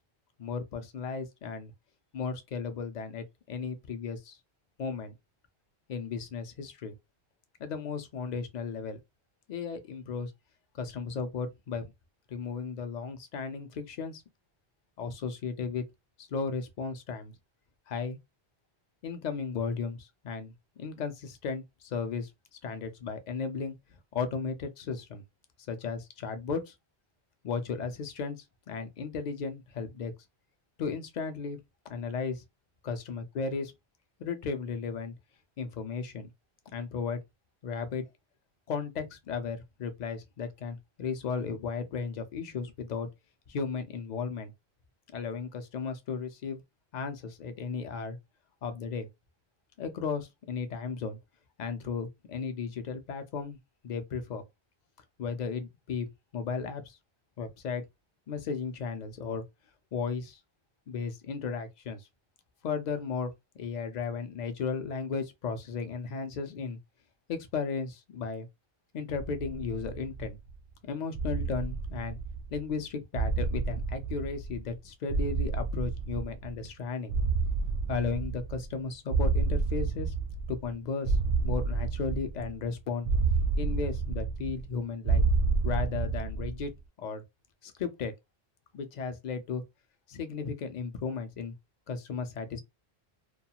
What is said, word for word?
more personalized and more scalable than at any previous moment in business history. At the most foundational level, A I improves customer support by removing the long standing frictions associated with slow response times, high incoming volumes, and inconsistent service standards by enabling automated systems such as chatbots, virtual assistants, and intelligent help desks to instantly analyze customer queries, retrieve relevant information, and provide rapid, context aware replies that can resolve a wide range of issues without human involvement, allowing customers to receive answers at any hour of the day, across any time zone, and through any digital platform they prefer, whether it be mobile apps, website, messaging channels, or voice based interactions. Furthermore, A I driven natural language processing enhances in experience by interpreting user intent, emotional tone, and linguistic pattern with an accuracy that steadily approach human understanding, allowing the customer support interfaces to converse more naturally and respond in ways that feel human like rather than rigid or scripted, which has led to significant improvements in customer satisfaction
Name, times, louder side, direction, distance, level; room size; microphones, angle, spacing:
voice 1, 0.4-1.7 2.1-4.4 4.8-5.1 5.9-6.9 7.6-9.0 9.5-10.3 10.7-11.8 12.3-14.2 15.0-15.8 16.2-17.3 17.9-18.2 19.0-22.3 22.6-23.7 24.1-25.2 25.7-26.7 27.4-30.1 30.8-31.6 31.9-32.4 32.8-33.7 34.2-35.1 35.6-36.3 36.7-37.2 37.6-38.1 38.7-43.1 43.5-44.5 45.1-46.6 46.9-48.2 48.6-49.1 49.8-51.2 51.6-53.6 53.8-54.4 55.2-56.1 56.3-57.0 57.4-57.8 58.3-59.4 59.9-60.4 60.9-62.1 62.6-63.3 63.6-66.8 67.3-68.5 68.9-70.4 70.9-72.2 72.5-77.2 77.9-80.1 80.5-81.2 81.4-83.1 83.6-85.2 85.6-86.7 87.0-87.2 87.6-88.1 88.7-89.6 90.1-91.5 91.9-92.6, left 5 dB, 55° left, 0.5 m, -35 dB
sound 1, 69.2-70.5 71.1-72.7 73.1-74.8 75.1-76.7 77.1-78.8 79.1-80.7 81.1-82.6 83.1-84.7 85.1-86.7, right 4 dB, 60° right, 0.6 m, -30 dB
2.3 x 2.3 x 2.8 m
omnidirectional pair, 1.1 m